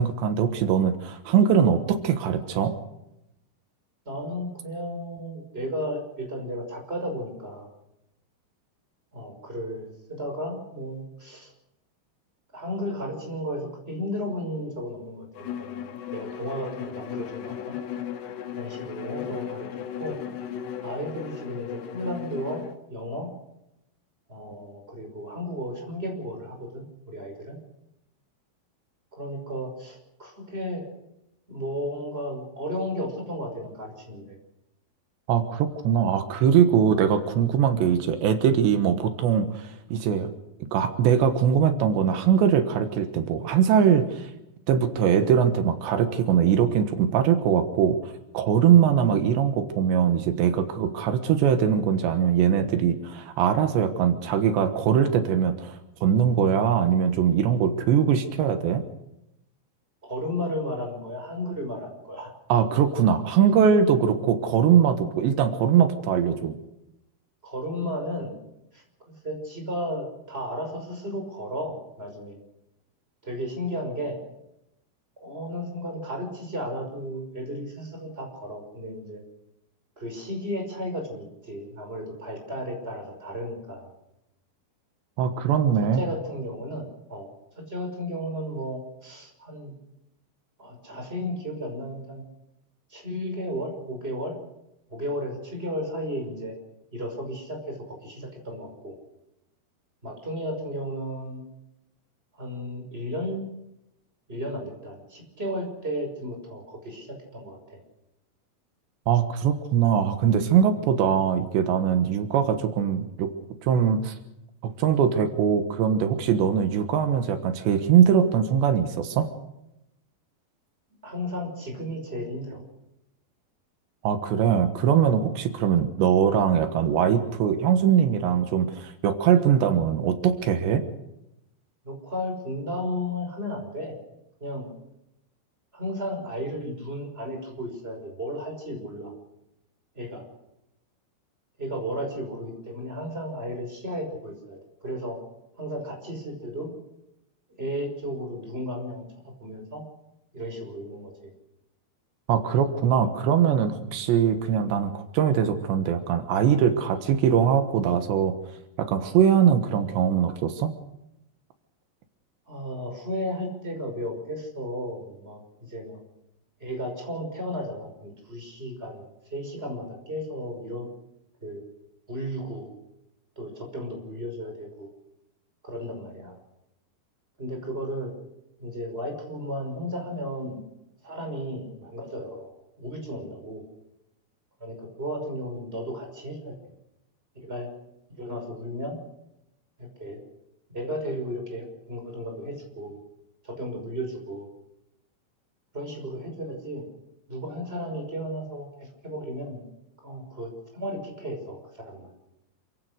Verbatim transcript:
생각하는데 혹시 너는 한글은 어떻게 가르쳐? 나는 그냥 내가, 일단 내가 작가다 보니까, 어, 글을 쓰다가, 뭐, 한글 가르치는 거에서 크게 힘들어 본 적은 없는 것 같아. 뭐, 내가 동화 같은 거 만들어주거나, 이런 식으로 해서 가르쳤고, 아이들이 지금 이제 폴란드어, 영어, 어, 그리고 한국어 삼 개국어를 하거든, 우리 아이들은. 그러니까 크게 뭔가 어려운 게 없었던 것 같아, 난 가르치는데. 아, 그렇구나. 아, 그리고 내가 궁금한 게 이제 애들이 뭐 보통 이제 그러니까 내가 궁금했던 거는 한글을 가르칠 때 뭐 한 살 때부터 애들한테 막 가르치거나 이러기엔 조금 빠를 것 같고 걸음마나 막 이런 거 보면 이제 내가 그거 가르쳐 줘야 되는 건지 아니면 얘네들이 알아서 약간 자기가 걸을 때 되면 걷는 거야? 아니면 좀 이런 걸 교육을 시켜야 돼? 걸음마를 말하는 거야? 한글을 말하는 거야? 아, 그렇구나. 한글도 그렇고 걸음마도 뭐 일단 걸음마부터 알려줘. 걸음마는 글쎄 지가 다 알아서 스스로 걸어, 나중에. 되게 신기한 게 어느 순간 가르치지 않아도 애들이 스스로 다 걸어. 근데 이제 그 시기의 차이가 좀 있지. 아무래도 발달에 따라서 다르니까. 아, 첫째 그렇네. 같은 경우는, 어, 첫째 같은 경우는 뭐, 한, 어, 자세히는 기억이 안 나는데 한 칠 개월? 오 개월? 오 개월에서 칠 개월 사이에 이제 일어서기 시작해서 걷기 시작했던 것 같고, 막둥이 같은 경우는 한 일 년? 일 년 안 됐다. 한 십 개월 때쯤부터 걷기 시작했던 것 같아. 아, 그렇구나. 아, 근데 생각보다 이게 나는 육아가 조금, 요- 좀 걱정도 되고, 그런데 혹시 너는 육아하면서 약간 제일 힘들었던 순간이 있었어? 항상 지금이 제일 힘들어. 아, 그래. 그러면 혹시 그러면 너랑 약간 와이프, 형수님이랑 좀 역할 분담은 어떻게 해? 역할 분담을 하면 안 돼. 그냥 항상 아이를 눈 안에 두고 있어야 돼. 뭘 할지 몰라. 애가. 애가 뭘 할지 모르기 때문에 항상 아이를 시야에 두고 있어야 돼. 그래서 항상 같이 있을 때도 애 쪽으로 누군가 한 명이 쳐다보면서 이런 식으로 있는 거지. 아, 그렇구나. 그러면은 혹시 그냥 나는 걱정이 돼서 그런데 약간 아이를 가지기로 하고 나서 약간 후회하는 그런 경험은 없었어? 아, 후회할 때가 왜 없겠어. 막 이제 막 애가 처음 태어나잖아. 그럼 두 시간, 세 시간마다 깨서 일어, 그, 울고 또 젖병도 물려줘야 되고 그런단 말이야. 근데 그거를 이제 와이프만 혼자 하면 사람이 망가져요. 우울증 온다고. 그러니까 그거 같은 경우는 너도 같이 해줘야 돼. 얘가 일어나서 울면 이렇게 내가 데리고 이렇게 웅가둥가도 해주고 젖병도 물려주고 그런 식으로 해줘야지 누구 한 사람이 깨어나서 계속 해버리면 어, 그 생활이 피폐해서 그 사람만.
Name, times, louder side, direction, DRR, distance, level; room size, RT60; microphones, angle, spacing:
voice 1, 0.0-2.7 35.3-40.3 40.7-44.3 44.7-58.8 62.5-66.6 85.2-86.0 109.1-113.3 113.6-114.2 114.8-119.3 124.0-130.9 152.3-158.3 158.8-160.7, right 8 dB, 85° right, 8 dB, 3.6 m, -22 dB
voice 2, 4.1-7.7 9.1-11.5 12.5-17.7 18.5-19.7 20.0-20.2 20.8-23.3 24.3-27.6 29.1-30.9 31.5-34.2 60.0-62.3 67.4-68.4 68.7-68.8 69.2-72.4 73.2-74.2 75.2-79.2 80.0-83.9 85.3-85.4 85.8-87.3 87.6-89.7 90.6-92.2 92.9-94.4 94.9-96.5 96.9-98.9 100.0-101.4 102.4-103.4 104.3-107.8 121.0-122.6 131.8-134.0 134.4-134.7 135.7-139.1 140.0-140.2 141.6-145.2 145.6-146.7 147.6-149.1 149.4-149.8 150.3-151.3 153.8-153.9 162.5-166.0 166.6-169.0 169.3-170.9 171.4-171.6 172.1-172.7 173.4-174.9 175.6-176.4 177.4-178.1 178.6-180.6 181.0-182.5 182.8-183.6 184.6-186.5 187.3-187.7 188.1-189.0 189.8-190.2 190.7-193.0 193.4-194.5 195.7-196.8 197.3-199.6 200.0-202.1, equal, 15° right, 3 dB, 5.6 m, -34 dB
Bowed string instrument, 15.4-22.8, left 9 dB, 75° left, 3.3 m, -36 dB
28.0 x 15.5 x 6.6 m, 0.88 s
omnidirectional pair, 4.9 m